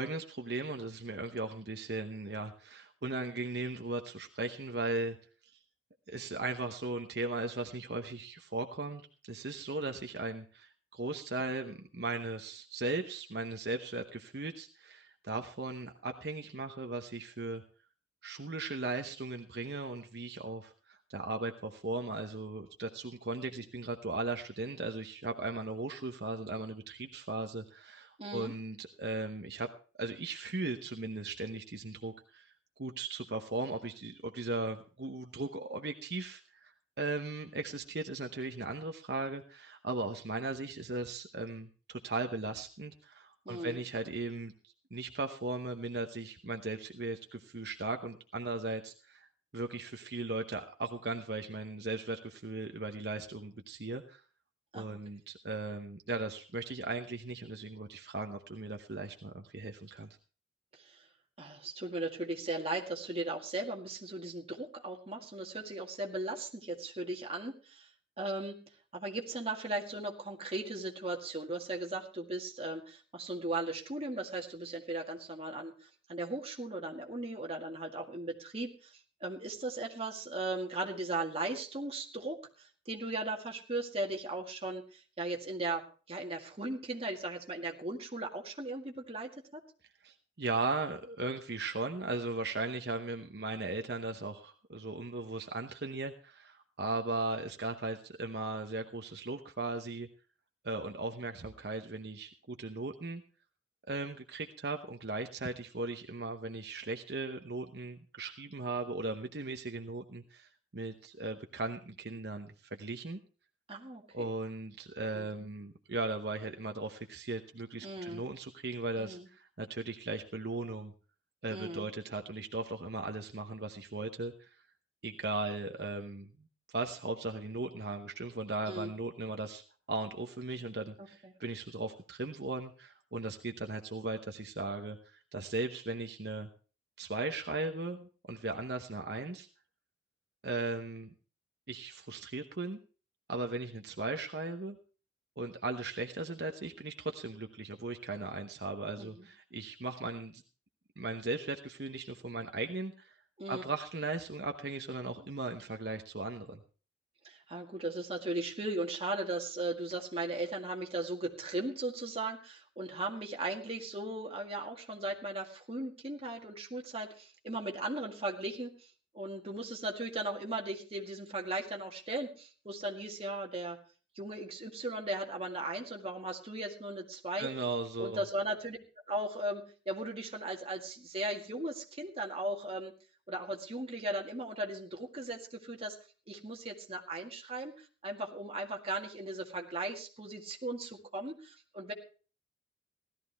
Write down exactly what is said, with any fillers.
Folgendes Problem und das ist mir irgendwie auch 'n bisschen, ja, unangenehm, drüber zu sprechen, weil es einfach so 'n Thema ist, was nicht häufig vorkommt. Es ist so, dass ich einen Großteil meines Selbst meines Selbstwertgefühls davon abhängig mache, was ich für schulische Leistungen bringe und wie ich auf der Arbeit performe. Also, dazu 'n Kontext, ich bin grad dualer Student, also ich habe einmal 'ne Hochschulphase und einmal 'ne Betriebsphase. Mhm. Und, ähm, ich habe also, ich fühle zumindest ständig diesen Druck, gut zu performen. Ob ich die ob dieser gu Druck objektiv, ähm, existiert, ist natürlich 'ne andere Frage, aber aus meiner Sicht ist das, ähm, total belastend. Und wenn Mhm. ich halt eben nicht performe, mindert sich mein Selbstwertgefühl stark und andererseits wirklich für viele Leute arrogant, weil ich mein Selbstwertgefühl über die Leistung beziehe. Ah, okay. Und, ähm, ja, das möchte ich eigentlich nicht und deswegen wollte ich fragen, ob du mir da vielleicht mal irgendwie helfen kannst. Ah, es tut mir natürlich sehr leid, dass du dir da auch selber 'n bisschen so diesen Druck auch machst und das hört sich auch sehr belastend jetzt für dich an. Ähm, aber gibt's denn da vielleicht so 'ne konkrete Situation? Du hast ja gesagt, du bist ähm, machst so 'n duales Studium, das heißt, du bist entweder ganz normal an an der Hochschule oder an der Uni oder dann halt auch im Betrieb. Ähm, ist das etwas ähm, grade dieser Leistungsdruck, den du ja da verspürst, der dich auch schon, ja, jetzt in der ja, in der frühen Kindheit, ich sage jetzt mal in der Grundschule auch schon irgendwie begleitet hat? Ja, irgendwie schon. Also, wahrscheinlich haben mir meine Eltern das auch so unbewusst antrainiert, aber es gab halt immer sehr großes Lob quasi, äh, und Aufmerksamkeit, wenn ich gute Noten, ähm, gekriegt habe und gleichzeitig wurde ich immer, wenn ich schlechte Noten geschrieben habe oder mittelmäßige Noten, mit, äh, bekannten Kindern verglichen. Ah, okay. Und, Mhm. ähm, ja, da war ich halt immer drauf fixiert, möglichst gute Mhm. Noten zu kriegen, weil das Mhm. natürlich gleich Belohnung, äh, Mhm. bedeutet hat und ich durfte auch immer alles machen, was ich wollte, egal, ähm, was, Hauptsache die Noten haben gestimmt. Von daher waren Mhm. Noten immer das A und O für mich und dann Okay. bin ich so drauf getrimmt worden und das geht dann halt so weit, dass ich sage, dass selbst wenn ich 'ne zwei schreibe und wer anders 'ne eins, ähm, ich frustriert bin, aber wenn ich 'ne zwei schreibe und alle schlechter sind als ich, bin ich trotzdem glücklich, obwohl ich keine eins habe. Also, Mhm. ich mache mein S mein Selbstwertgefühl nicht nur von meinen eigenen Mhm. erbrachten Leistungen abhängig, sondern auch immer im Vergleich zu anderen. Ah, gut, das ist natürlich schwierig und schade, dass, äh, du sagst: „Meine Eltern haben mich da so getrimmt sozusagen und haben mich eigentlich so, äh, ja auch schon seit meiner frühen Kindheit und Schulzeit immer mit anderen verglichen.“ Und du musstest natürlich dann auch immer dich dem diesem Vergleich dann auch stellen, wo's dann hieß: „Ja, der Junge X Y, der hat aber 'ne eins und warum hast du jetzt nur 'ne zwei?“ Genau Und so. das war natürlich auch, ähm, ja, wo du dich schon als als sehr junges Kind dann auch, ähm oder auch als Jugendlicher dann immer unter diesem Druck gesetzt gefühlt hast: „Ich muss jetzt 'ne eins schreiben“, einfach um einfach gar nicht in diese Vergleichsposition zu kommen. Und wenn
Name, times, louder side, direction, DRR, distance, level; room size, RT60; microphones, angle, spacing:
voice 1, 0.0-5.2 5.4-5.5 6.1-17.6 18.2-29.7 30.0-32.5 32.8-49.3 49.5-54.2 54.7-60.2 90.0-100.1 100.6-103.2 103.9-113.2 114.1-120.9 121.4-124.5 125.0-129.6 129.9-136.5 137.0-139.5 140.4-141.1 141.7-142.8 143.3-144.8 145.4-150.4 151.0-153.2 153.5-156.6 177.4-178.2, right 2 dB, 65° right, 5 dB, 0.9 m, -37 dB
voice 2, 28.2-28.5 43.5-43.8 54.7-55.0 60.8-61.0 61.4-67.9 68.2-68.6 68.9-89.6 113.7-114.3 115.1-115.5 117.8-118.2 119.0-119.3 121.5-121.9 128.7-128.9 131.0-131.3 149.0-149.3 153.4-153.6 157.2-168.9 169.1-173.8 174.2-177.5 178.0-178.8 179.1-182.9 183.3-186.0 186.3-191.9, right 2 dB, 35° right, 1 dB, 1.9 m, -37 dB
16.5 x 13.0 x 3.4 m, 0.37 s
head